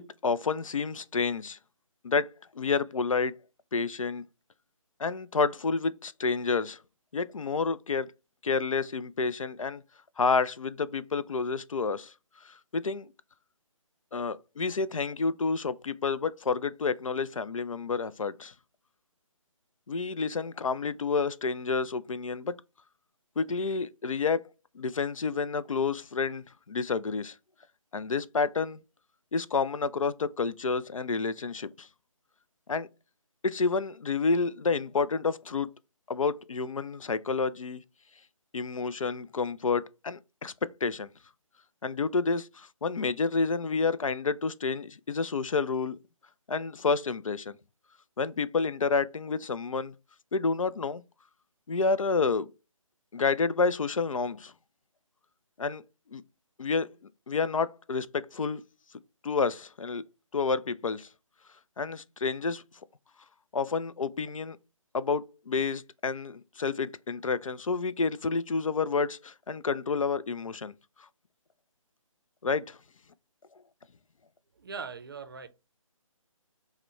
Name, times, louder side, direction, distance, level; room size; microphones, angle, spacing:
voice 1, 0.0-1.6 2.0-3.4 3.7-4.2 5.0-6.8 7.1-8.1 8.4-9.8 10.2-12.1 12.4-13.1 14.1-18.5 19.9-22.6 23.4-24.4 24.8-27.3 27.9-28.8 29.3-31.9 32.7-32.9 33.4-35.7 36.1-37.8 38.5-41.1 41.8-46.0 46.5-47.6 48.2-49.9 50.3-51.0 51.7-52.5 53.1-54.5 55.6-55.8 56.1-56.2 56.6-56.9 57.3-58.6 59.2-60.0 60.3-61.1 61.8-62.6 63.5-64.6 64.9-70.7 72.4-72.8, left 4 dB, 70° left, 0.4 m, -29 dB
voice 2, 74.6-75.5, right 5 dB, 40° right, 0.5 m, -40 dB
5.8 x 2.1 x 3.0 m
figure-of-eight pair, 145°, 18 cm